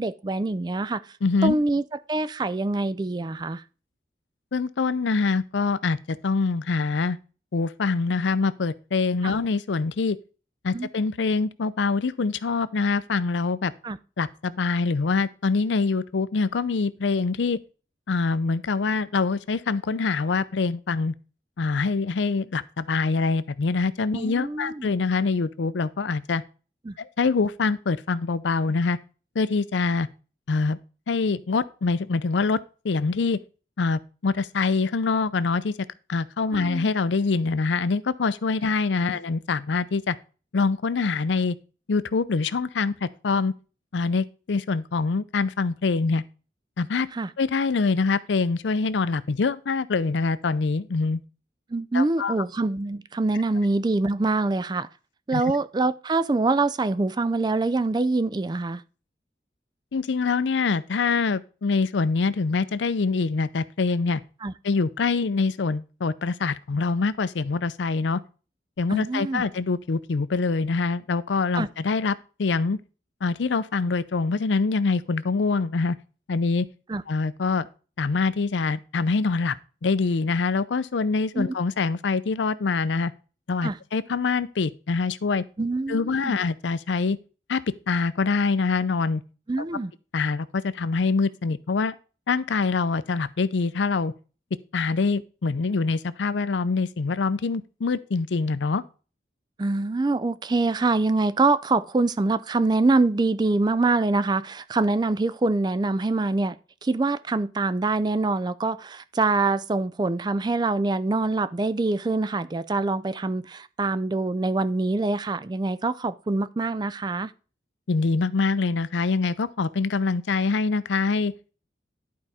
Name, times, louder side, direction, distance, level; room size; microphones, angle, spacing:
voice 1, 0.0-1.1 1.4-1.8 2.1-3.6 9.2-9.4 10.7-10.9 13.8-14.0 24.1-24.9 26.9-27.0 36.5-36.9 39.1-39.2 47.1-47.3 51.7-54.9 55.3-58.8 64.4-64.5 68.9-69.4 71.6-71.7 76.9-77.0 81.3-81.5 83.6-83.8 85.6-86.4 89.5-89.9 99.6-117.3, right 3 dB, 25° right, 0.3 m, -25 dB
voice 2, 1.2-1.6 4.5-7.2 7.5-10.2 10.6-13.7 14.2-17.6 18.1-21.1 21.6-26.4 27.0-29.0 29.4-30.1 30.5-30.8 31.1-32.6 32.8-33.4 33.8-35.7 36.1-40.2 40.5-41.6 41.9-43.5 43.9-46.2 46.8-47.1 47.4-51.2 51.9-52.3 55.3-55.4 59.9-64.2 64.6-68.2 68.8-72.8 73.2-76.0 76.3-76.7 77.1-77.7 78.0-79.6 79.8-83.1 83.5-85.4 85.9-87.2 87.5-87.6 87.9-89.2 90.1-91.9 92.3-94.1 94.7-98.8 117.9-121.3, left 4 dB, 80° left, 0.5 m, -24 dB
11.0 x 4.7 x 4.1 m
head